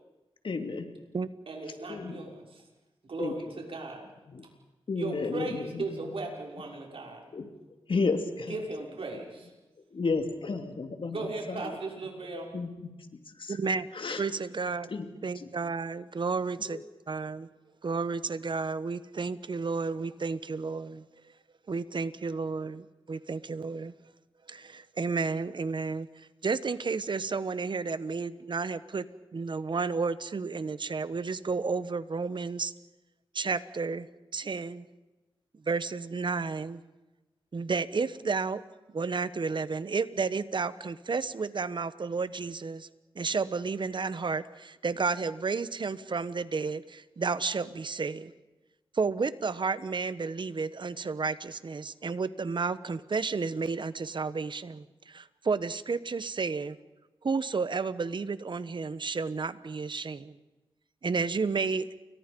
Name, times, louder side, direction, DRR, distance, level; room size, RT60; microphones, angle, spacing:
voice 1, 0.4-0.9 1.9-2.2 3.2-3.3 4.3-4.4 4.9-5.8 7.3-7.5 7.9-8.5 9.9-11.2 11.5-11.6 12.5-12.7 13.4-13.5 14.0-14.2 14.9-15.0 16.7-16.8, left 4 dB, 65° left, 6 dB, 2.8 m, -31 dB
voice 2, 1.5-2.6 3.1-4.0 4.9-7.2 8.5-9.5 11.1-12.5, right 3 dB, 70° right, 0 dB, 6.1 m, -37 dB
voice 3, 13.5-13.9 14.2-14.9 15.2-17.5 17.8-21.0 21.7-23.9 24.5-29.1 29.3-32.7 33.3-34.1 34.3-34.8 35.7-36.8 37.5-38.6 38.9-42.9 43.1-48.3 48.9-56.8 57.2-60.4 61.0-61.9, right 4 dB, 55° right, 14 dB, 1.2 m, -32 dB
30.0 x 23.5 x 5.4 m, 1.1 s
cardioid pair, 70°, 10 cm